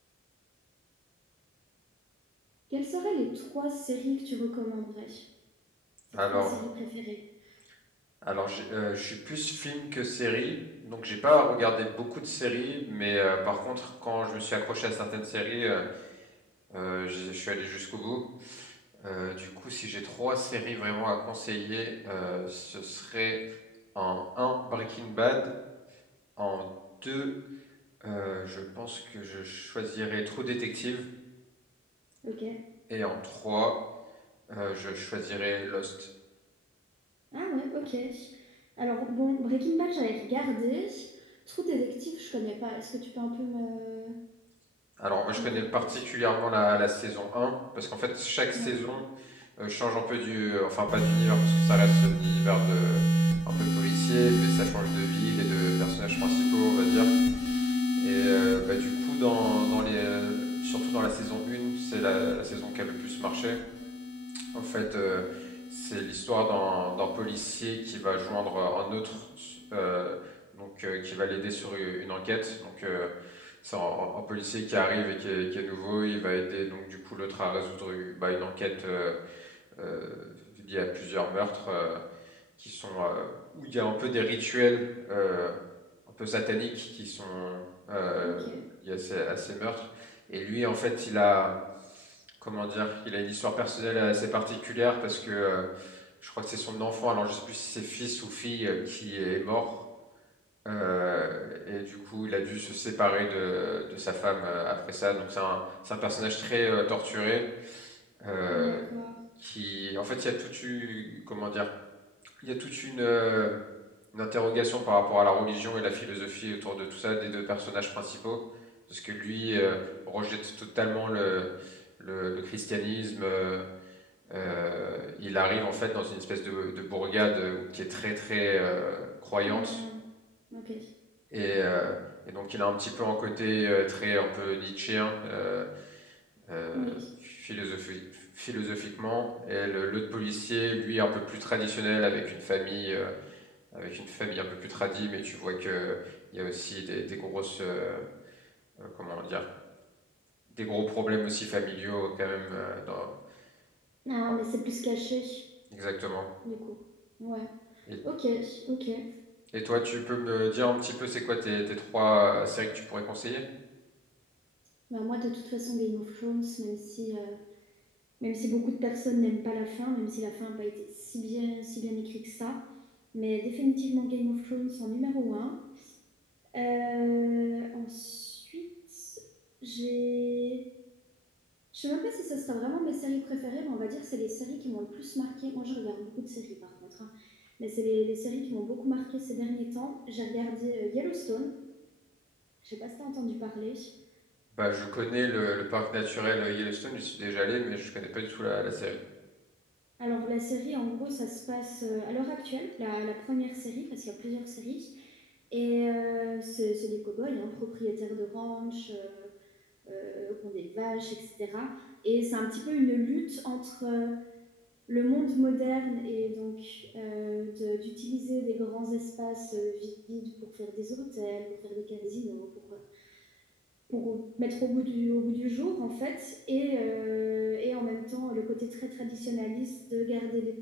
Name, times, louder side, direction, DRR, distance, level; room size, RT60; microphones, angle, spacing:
voice 1, 2.7-5.2 6.3-7.6 32.2-32.6 37.3-44.2 45.4-45.5 45.8-45.9 48.5-48.8 88.2-88.7 108.5-109.2 129.5-130.0 130.5-130.9 136.7-137.1 154.1-155.5 156.4-156.8 157.2-159.1 164.9-167.4 168.2-172.6 173.1-175.9 176.5-179.2 179.6-180.6 181.7-191.5 192.6-193.9 200.0-209.3 209.8-214.2 214.9-223.3 223.9-230.5, equal, 25° right, 1 dB, 0.4 m, -33 dB
voice 2, 6.1-6.6 8.2-10.6 10.8-16.1 16.7-23.6 23.9-25.5 26.4-26.7 27.0-27.3 28.0-31.0 32.9-33.7 34.5-36.1 45.0-63.6 64.5-85.6 86.2-88.6 88.8-91.5 91.9-99.7 100.6-108.8 109.4-111.7 112.4-113.6 114.1-118.4 118.9-119.8 120.1-123.7 124.3-129.8 131.3-132.0 132.3-136.2 136.5-137.0 137.2-143.4 143.7-148.1 148.8-149.4 150.6-153.1 155.7-156.3 157.9-158.0 159.5-163.4 194.6-199.0, left 1 dB, 10° right, -1 dB, 1.0 m, -31 dB
sound 1, 50.9-67.4 68.3-68.6, equal, 60° left, 0.9 m, -28 dB
9.1 x 4.6 x 3.4 m, 1.1 s
head